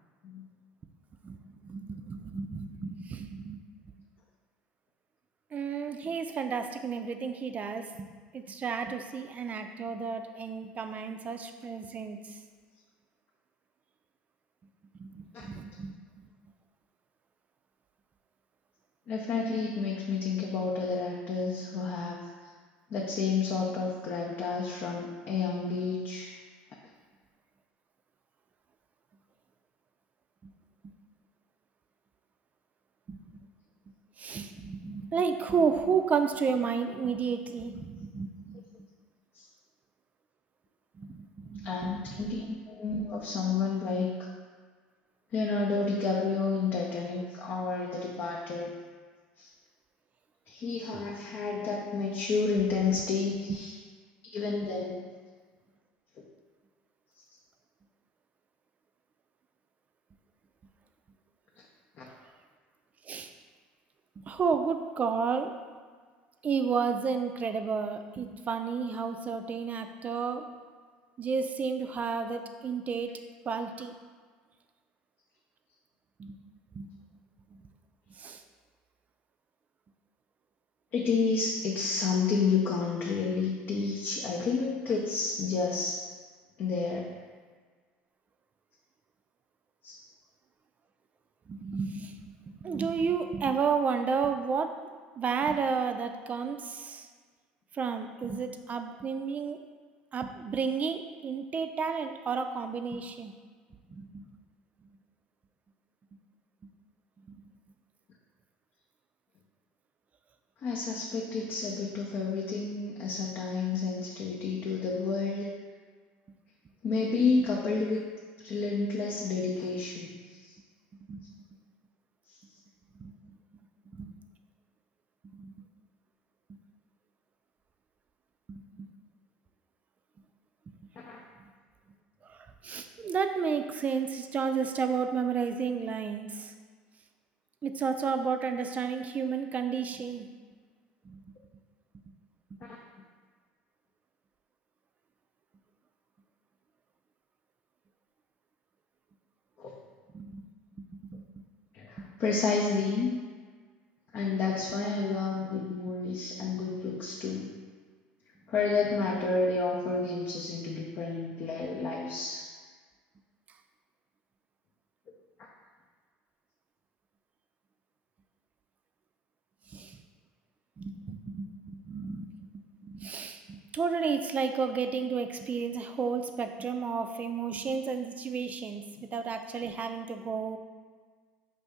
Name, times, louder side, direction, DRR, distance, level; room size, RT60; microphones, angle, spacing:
voice 1, 1.2-3.6 5.5-8.1 8.3-12.4 14.9-16.0 30.8-30.9 33.1-33.4 34.2-38.6 40.9-41.8 42.0-42.3 50.9-51.0 52.9-53.0 53.5-53.6 62.2-62.3 63.0-63.3 64.2-65.6 66.4-70.5 71.2-73.2 73.5-73.9 76.2-76.4 76.7-77.0 77.5-77.6 78.1-78.4 91.5-94.9 95.2-97.1 97.7-99.6 100.1-103.4 103.9-104.3 107.3-107.4 121.1-121.2 123.0-123.4 123.9-124.1 125.4-125.5 126.5-126.6 128.5-128.9 132.2-136.5 137.6-140.3 141.0-141.2 150.1-150.4 150.9-151.2 169.7-170.0 170.8-172.5 172.8-180.6, right 5 dB, 35° right, 7 dB, 0.4 m, -32 dB
voice 2, 19.1-22.5 22.9-26.3 39.3-39.4 41.6-44.2 45.3-48.7 49.4-49.5 50.5-53.7 54.3-55.1 62.0-62.1 80.9-85.9 86.6-87.1 89.8-90.0 110.6-115.5 116.8-118.1 118.4-120.5 131.1-131.2 142.6-142.8 149.6-149.7 151.7-153.2 154.1-157.6 158.5-162.5, left 4 dB, 50° left, -2 dB, 0.6 m, -30 dB
5.3 x 2.7 x 3.4 m, 1.5 s
hypercardioid pair, 80°, 5 cm